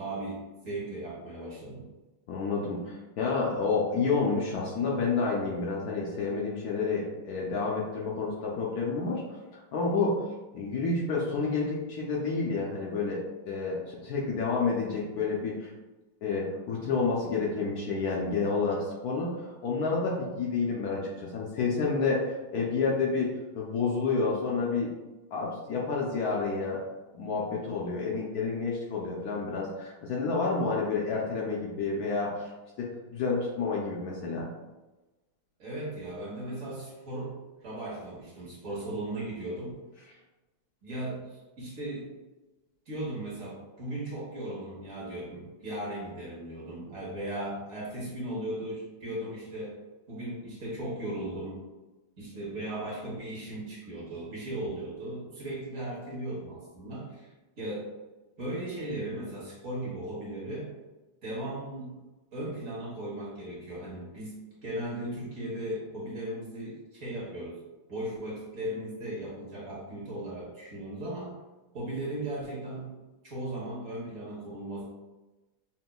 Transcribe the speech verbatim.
daha bir zevkle yapmaya başladım. Anladım. Ya o iyi olmuş aslında. Ben de aynıyım biraz. Hani sevmediğim şeyleri e, devam ettirme konusunda problemim var. Ama bu yürüyüş böyle sonu gelecek bir şey de değil ya. Hani böyle e, sü- sürekli devam edecek böyle bir e, rutin olması gereken bir şey yani genel olarak sporun. Onlara da pek iyi değilim ben açıkçası. Hani sevsem de e, bir yerde bir e, bozuluyor. Sonra bir "Abi yaparız yarın ya" muhabbeti oluyor. Elin, elin geçtik oluyor falan biraz. Sende de var mı hani böyle erteleme gibi veya işte düzen tutmama gibi mesela? Evet ya ben de mesela spora başlamıştım. Spor salonuna gidiyordum. Ya işte diyordum mesela bugün çok yorgunum ya diyordum. Yarın giderim diyordum. E, Veya ertesi gün oluyordu diyordum işte bugün işte çok yoruldum. İşte veya başka bir işim çıkıyordu. Bir şey oluyordu. Sürekli de erteliyordum aslında. Ya böyle şeyleri mesela spor gibi hobileri devam ön plana koymak gerekiyor. Hani biz genelde Türkiye'de hobilerimizi şey yapıyoruz. Boş vakitlerimizde yapılacak aktivite olarak düşünüyoruz ama hobilerin gerçekten çoğu zaman ön plana konulması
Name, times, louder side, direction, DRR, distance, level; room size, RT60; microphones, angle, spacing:
voice 1, 0.0-1.9 35.6-39.9 40.8-42.1 42.9-49.7 50.1-51.6 52.2-57.3 57.6-57.9 58.4-60.7 61.2-62.0 62.3-67.6 67.9-71.4 71.7-73.0 73.2-74.8, right 1 dB, 50° right, -5 dB, 1.3 m, -37 dB
voice 2, 2.3-9.2 9.5-10.2 10.5-15.7 16.2-24.9 25.3-26.8 27.1-32.5 32.8-34.5, left 4 dB, 65° left, -3 dB, 1.0 m, -29 dB
5.8 x 2.6 x 2.2 m, 1.1 s
omnidirectional pair, 2.0 m